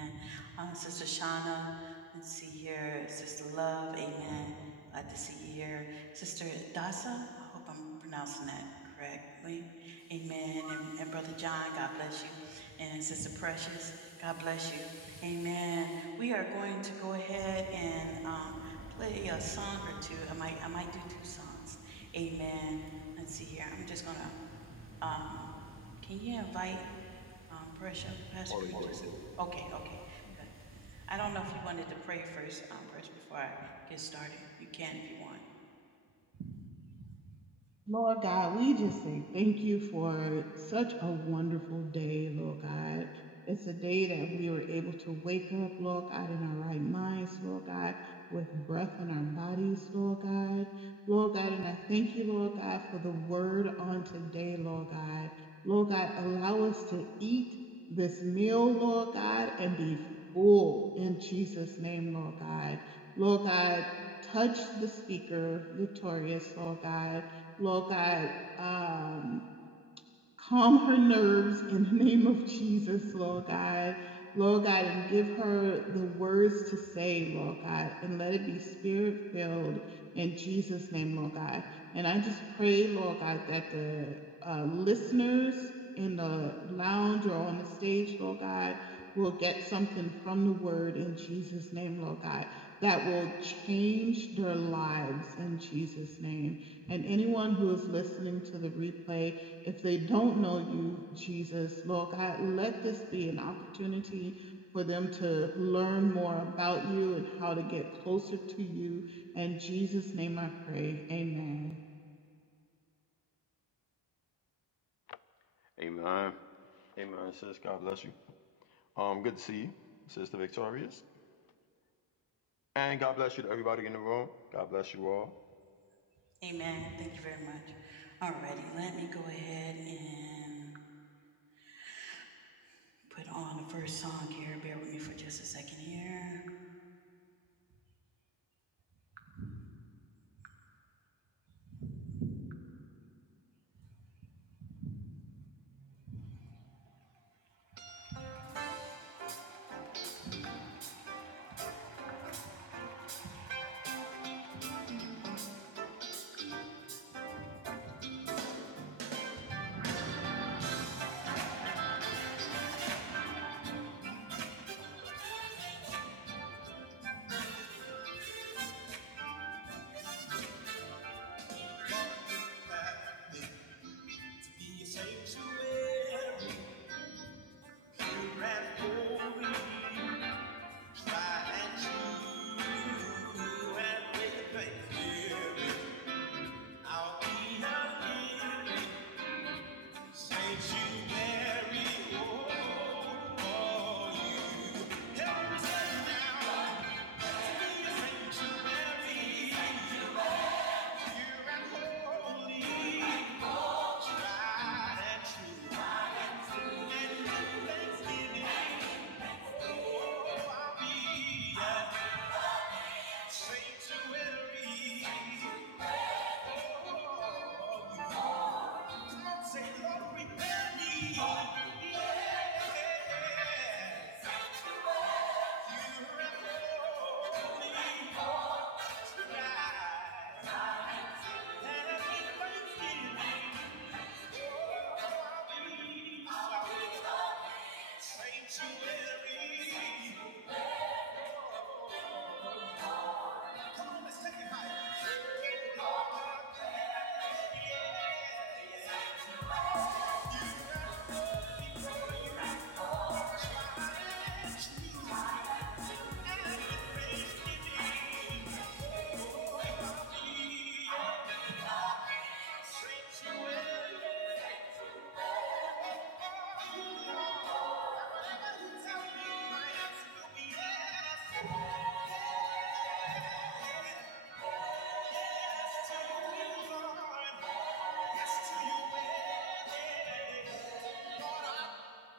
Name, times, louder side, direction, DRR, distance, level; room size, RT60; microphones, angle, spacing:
voice 1, 0.0-24.4 25.0-25.5 26.0-26.8 27.5-30.5 30.9-35.4 36.4-36.5 36.9-37.1 126.4-130.7 131.6-132.3 132.7-132.8 133.0-136.4 139.4-139.5 141.7-142.4 144.6-144.9 146.1-146.6 147.7-173.5 173.8-177.3 177.6-186.5 186.8-281.7, right 5 dB, 80° right, 3 dB, 2.6 m, -39 dB
sound 1, 10.0-16.1, left 1 dB, 20° left, 5.3 m, -60 dB
sound 2, 17.3-31.3, right 1 dB, 30° right, 3.4 m, -52 dB
voice 2, 28.5-28.9 30.3-30.5 115.1-115.2 115.8-116.4 117.0-118.1 119.0-119.8 120.1-121.0 122.8-125.3, left 11 dB, 60° left, 19 dB, 0.6 m, -36 dB
voice 3, 37.9-43.1 43.5-55.3 55.6-57.4 57.9-60.1 60.3-63.9 64.2-68.3 68.6-69.4 70.4-85.7 86.0-111.8, right 2 dB, 15° right, 5 dB, 0.9 m, -32 dB
sound 3, 249.4-260.1, equal, 5° left, 1.8 m, -46 dB
28.5 x 24.0 x 4.6 m, 2.4 s
wide cardioid pair, 115°, 42 cm